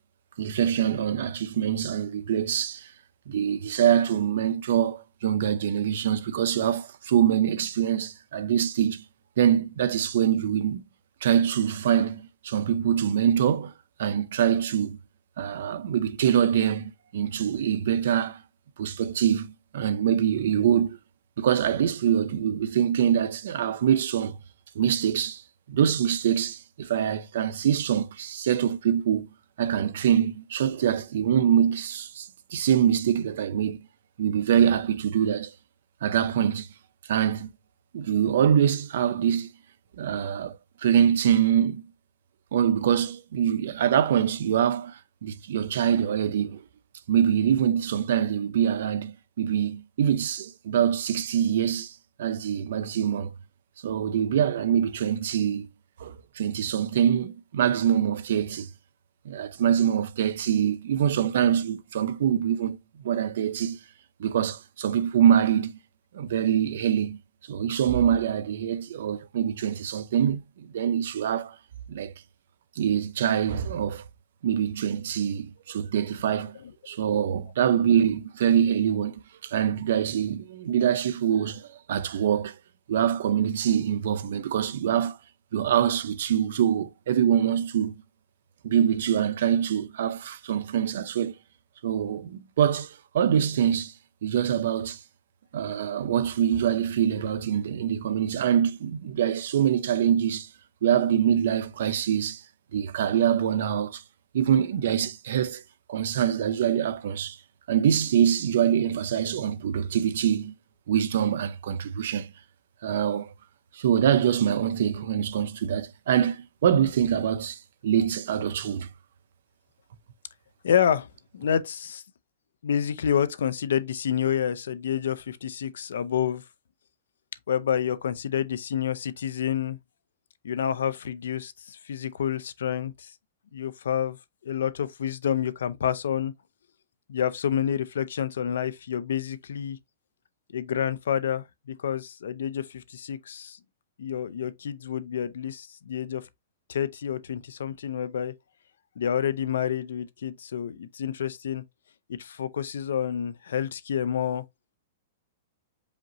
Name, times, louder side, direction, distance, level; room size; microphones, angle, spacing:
voice 1, 0.4-2.9 3.3-9.1 9.4-10.8 11.2-13.7 14.0-15.0 15.4-18.4 18.8-21.0 21.4-24.4 24.7-25.4 25.7-29.3 29.6-33.8 34.2-35.5 36.0-36.7 37.1-37.5 37.9-39.5 40.0-41.8 42.5-46.6 47.1-53.3 53.8-55.7 56.0-58.7 59.2-62.8 63.0-63.8 64.2-65.8 66.1-67.2 67.5-71.6 71.9-72.1 72.8-74.0 74.4-76.6 76.9-82.6 82.9-85.2 85.5-88.0 88.6-91.4 91.8-93.9 94.2-95.0 95.5-100.5 100.8-102.4 102.7-104.0 104.3-105.6 105.9-107.4 107.7-110.6 110.9-112.3 112.8-113.3 113.7-118.9, right 9 dB, 60° right, 0.5 m, -24 dB
voice 2, 120.6-121.1 121.3-122.0 122.6-126.4 127.5-129.8 130.4-133.1 133.5-134.2 134.4-136.3 137.1-139.8 140.5-143.6 144.0-146.3 146.7-148.3 149.0-151.6 152.1-154.4, left 8 dB, 85° left, 0.5 m, -28 dB
5.0 x 3.0 x 2.6 m
hypercardioid pair, 170°, 0 cm